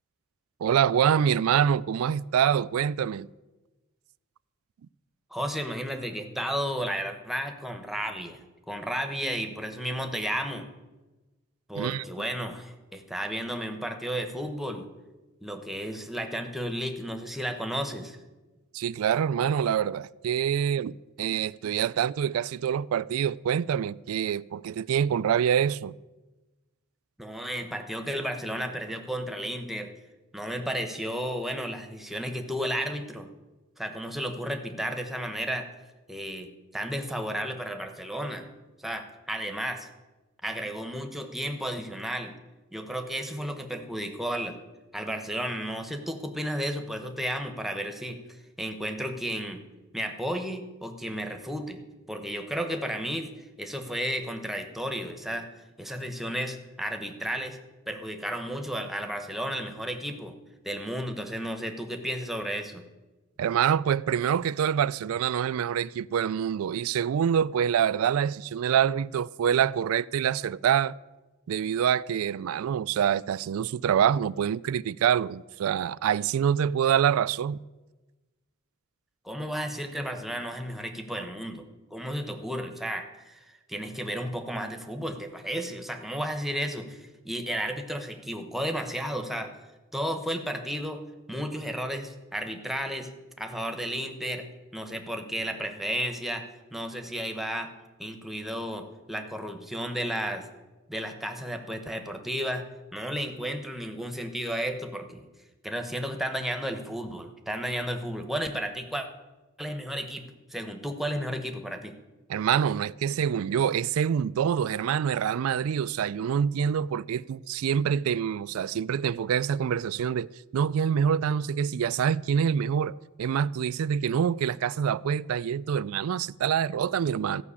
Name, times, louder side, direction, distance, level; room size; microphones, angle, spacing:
voice 1, 0.6-3.3 11.7-12.0 18.7-25.9 63.4-70.9 71.5-77.6 112.3-120.3 120.5-127.4, right 8 dB, 80° right, 0.3 m, -26 dB
voice 2, 5.3-10.7 11.7-14.9 15.4-18.2 27.2-29.9 30.3-33.3 33.8-35.7 36.1-38.5 38.8-39.9 40.4-42.3 42.7-44.6 44.9-48.2 48.6-49.7 49.9-51.8 52.1-53.3 53.6-55.5 55.8-57.6 57.9-60.3 60.6-62.9 79.2-81.6 81.9-89.5 89.9-91.0 91.3-93.1 93.4-94.5 94.7-96.4 96.7-97.7 98.0-100.5 100.9-102.6 102.9-105.3 105.6-109.1 109.6-110.2 110.5-111.9, equal, ahead, 1.0 m, -33 dB
14.0 x 5.9 x 8.4 m
head